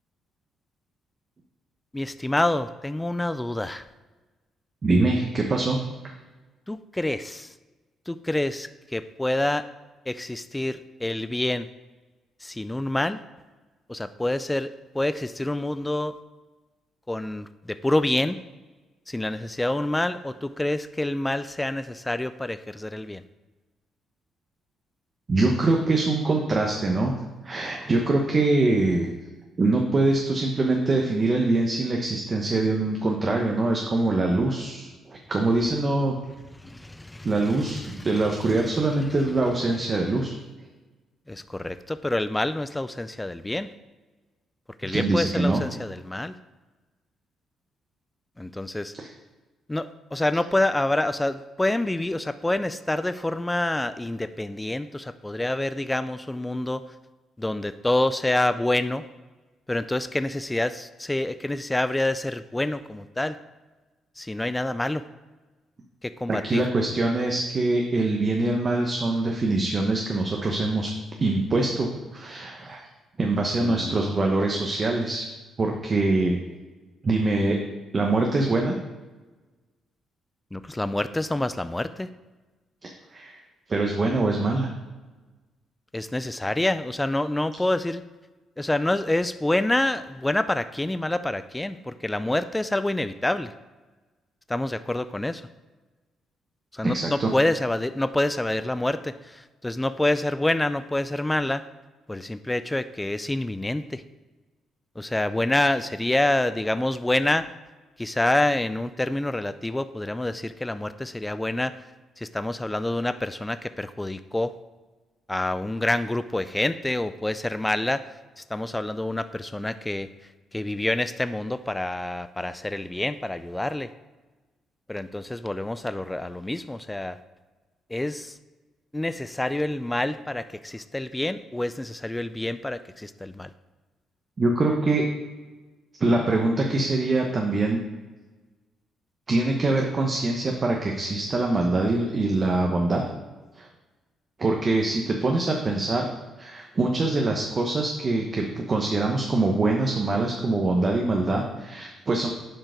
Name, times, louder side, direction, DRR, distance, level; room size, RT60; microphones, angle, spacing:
voice 1, 1.9-3.8 6.7-7.5 8.1-9.7 10.1-11.7 12.4-13.2 13.9-16.2 17.1-18.4 19.1-23.2 36.6-38.3 41.3-43.7 44.8-46.3 48.4-48.9 49.7-56.9 57.4-59.1 59.7-63.4 64.2-65.1 66.0-66.6 73.6-74.0 80.5-82.1 85.9-88.0 88.6-93.5 94.5-95.4 96.7-101.7 102.1-104.0 105.0-107.5 108.0-111.8 112.2-114.5 115.3-118.1 118.4-120.1 120.5-123.9 124.9-127.2 127.9-128.4 128.9-133.5, left 1 dB, 10° left, 12 dB, 0.3 m, -27 dB
voice 2, 4.8-5.8 25.3-27.2 27.4-29.1 29.6-36.2 37.2-40.3 44.9-45.6 49.0-49.1 66.3-70.9 71.2-72.8 73.2-75.2 75.6-76.4 77.0-77.6 77.9-78.7 83.1-83.4 83.7-84.7 96.8-97.3 134.4-135.0 136.0-137.8 139.3-143.0 143.6-143.7 144.4-146.1 146.4-152.3, right 2 dB, 35° right, 1 dB, 1.0 m, -24 dB
7.6 x 4.7 x 5.1 m, 1.2 s
cardioid pair, 90°, 0 cm